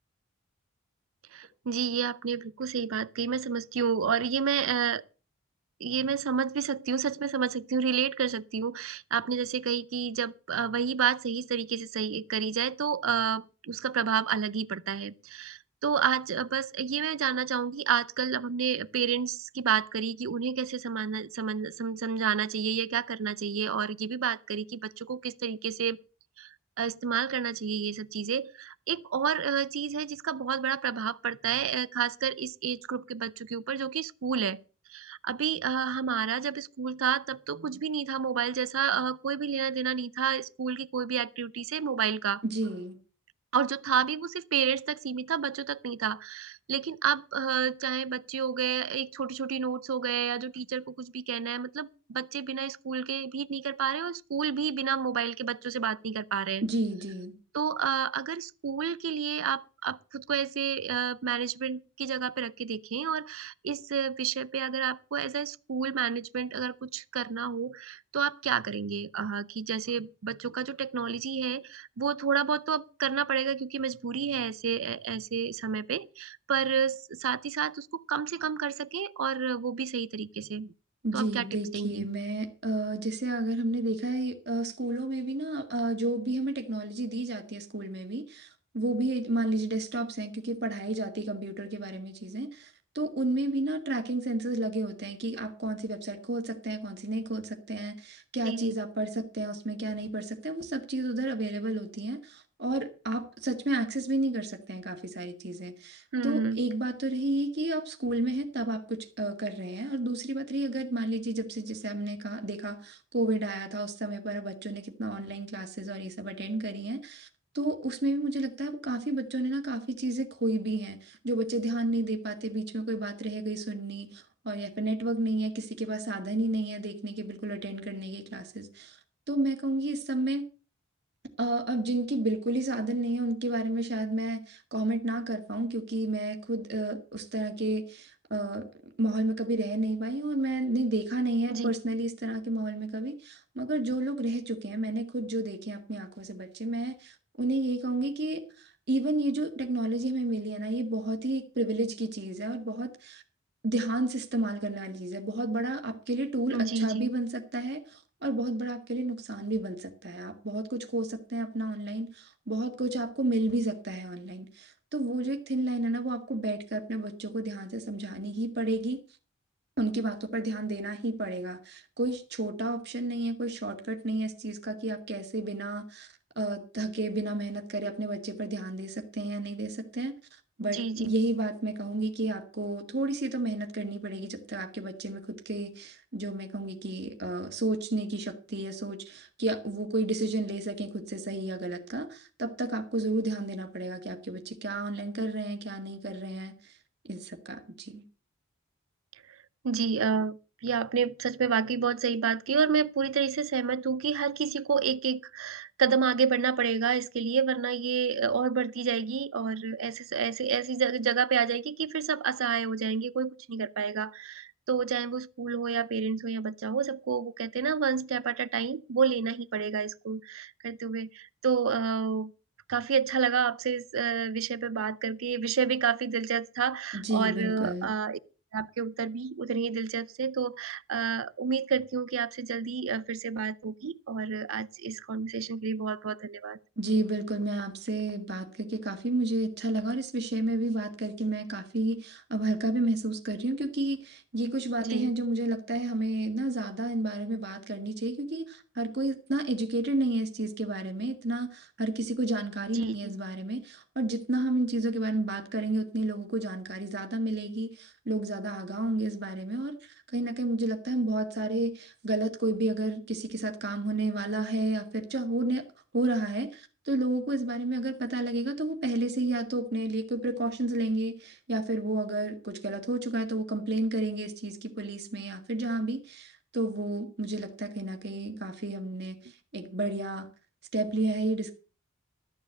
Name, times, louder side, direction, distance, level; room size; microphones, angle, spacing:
voice 1, 1.3-5.0 5.8-26.0 26.4-26.5 26.8-34.6 34.9-42.4 43.5-56.7 57.5-80.7 81.1-82.1 98.5-98.8 106.1-106.6 141.5-141.7 156.5-157.1 180.7-181.2 199.6-222.3 222.7-228.2 228.5-236.6 244.8-245.1 252.7-253.2, right 7 dB, 80° right, 0.5 m, -30 dB
voice 2, 42.4-43.0 56.6-57.4 81.0-88.5 88.7-92.7 93.0-117.3 117.6-129.0 129.3-130.4 131.4-138.7 139.0-148.4 148.9-153.2 153.6-157.8 158.2-169.0 169.8-176.1 176.4-180.1 180.6-196.5 197.0-198.0 226.9-227.9 236.8-259.8 260.1-265.6 265.9-279.2 279.5-280.3 280.7-281.5, right 2 dB, 50° right, 1.8 m, -31 dB
13.5 x 7.2 x 6.5 m
head